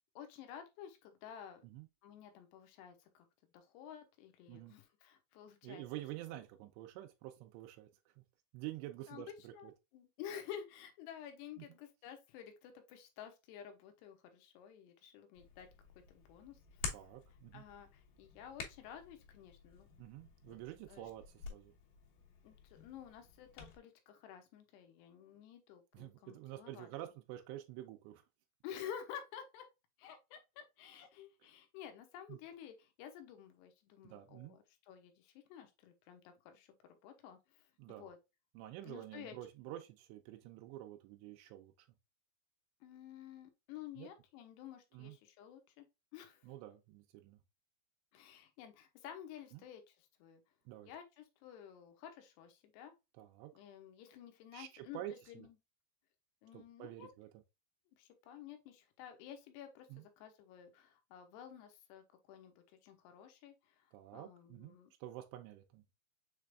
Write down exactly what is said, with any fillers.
Очень радуюсь, когда Мгм. у меня там повышается как-то доход или Мгм. И получается вы вы не знаете, как он повышается, просто он повышается. Деньги от государства обычно, приходят. да, деньги от Мгм. государства или кто-то посчитал, что я работаю хорошо и решил мне дать какой-то бонус. Так. Мгм. А, и я очень радуюсь, конечно, ну, Мгм. Вы м, бежите э, ш целоваться сразу? т ну, у нас это политика харассмента, и я не иду к никому Это у нас политика целоваться. харассмента, понимаешь, конечно, бегу как бы. Нет, на самом М. деле я задумываюсь, думаю: Да. Мгм. "О, что я действительно, что ли, прям так хорошо поработала?" Да. Вот. Ну, а нет Ну, что желания я ч брось бросить всё и перейти на другую работу, где еще лучше? М, ну нет, Нету? я не думаю, что Мгм. есть еще лучше. Ну да, действительно. Нет, на самом деле, М. что я чувствую? Давайте. Я чувствую хорошо себя, Так. эм, если не финансы ну, то есть Щипаете для себя, меня чтобы м, нет, поверить в это? щипаю, нет, не считаю. Я себе просто Мгм. заказываю, а, wellness, э, какой-нибудь очень хороший. Так. Мгм. Ам Чтобы вас помяли там.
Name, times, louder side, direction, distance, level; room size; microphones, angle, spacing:
voice 1, 0.2-1.6 2.0-3.3 3.5-5.8 6.3-6.4 9.1-9.2 9.5-15.7 16.1-17.0 17.5-19.9 20.5-20.6 20.9-21.1 22.4-26.9 28.6-29.6 30.0-36.7 37.0-38.2 38.8-39.4 39.7-39.8 42.8-45.9 46.1-46.6 48.1-50.4 50.8-52.9 53.6-55.6 56.4-57.1 58.0-64.9, left 9 dB, 85° left, 2.9 m, -52 dB
voice 2, 5.6-7.9 8.2-8.3 8.5-9.7 16.9-17.6 20.0-21.7 25.9-28.2 32.3-32.4 34.0-34.6 37.8-38.1 38.6-41.7 44.0-44.1 44.9-45.2 46.4-47.4 49.5-49.7 50.7-50.9 53.2-53.5 54.5-55.5 56.5-57.3 59.9-60.0 63.9-65.8, right 14 dB, 85° right, 2.8 m, -49 dB
Hands, 15.3-23.8, left 6 dB, 70° left, 2.7 m, -50 dB
6.7 x 3.3 x 2.4 m
omnidirectional pair, 4.9 m